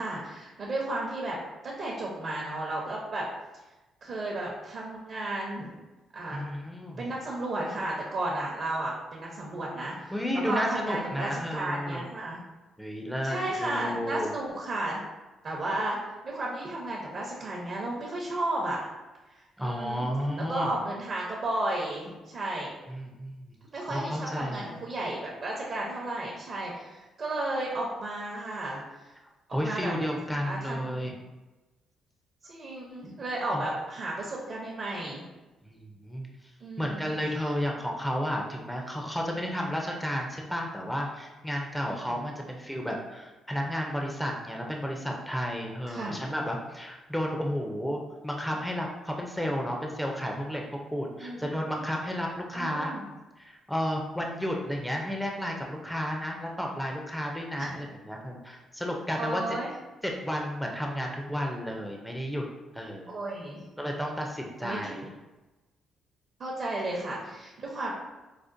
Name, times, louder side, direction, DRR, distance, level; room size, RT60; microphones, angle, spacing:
voice 1, 0.0-1.4 1.6-3.3 4.0-5.7 6.1-6.5 7.0-10.1 10.4-12.4 13.2-15.0 15.4-18.8 19.3-20.1 20.5-22.7 23.7-28.8 29.5-29.9 30.4-30.8 32.4-35.2 36.6-37.1 37.4-37.5 41.8-42.3 45.9-46.2 51.2-51.8 52.5-53.0 57.6-57.7 59.2-59.7 63.1-63.6 64.6-64.8 66.4-67.9, right 1 dB, 50° right, -3 dB, 0.7 m, -33 dB
voice 2, 6.3-7.0 10.1-12.0 12.8-14.3 19.6-20.7 22.9-23.5 23.9-24.7 29.5-31.1 33.5-33.7 35.6-36.3 36.8-52.9 53.4-59.6 60.2-62.4 62.7-63.1 63.8-65.1, equal, 5° left, 0 dB, 0.5 m, -32 dB
4.9 x 2.1 x 2.5 m, 1.1 s
cardioid pair, 90°, 0 cm